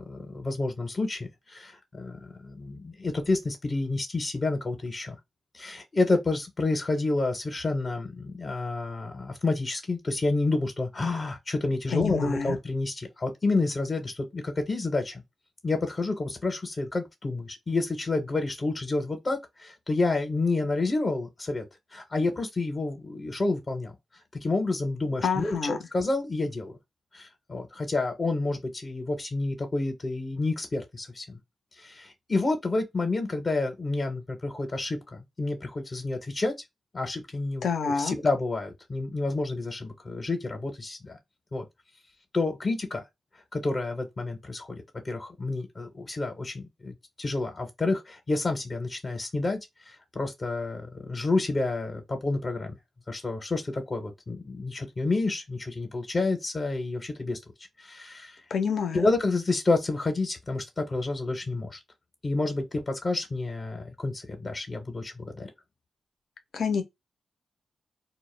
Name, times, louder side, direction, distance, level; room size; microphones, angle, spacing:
voice 1, 0.0-5.2 5.5-15.2 15.6-21.6 21.9-23.9 24.4-26.8 27.1-31.4 31.8-36.5 36.9-41.1 41.5-41.6 42.3-43.0 43.5-49.6 49.9-52.7 53.1-57.4 57.8-58.4 58.9-61.8 62.2-65.5, left 3 dB, 45° left, 0.8 m, -29 dB
voice 2, 11.9-12.6 25.2-25.8 37.6-38.2 58.5-59.1 66.5-66.8, left 6 dB, 75° left, 0.6 m, -27 dB
2.2 x 2.0 x 3.1 m
supercardioid pair, 50°, 0 cm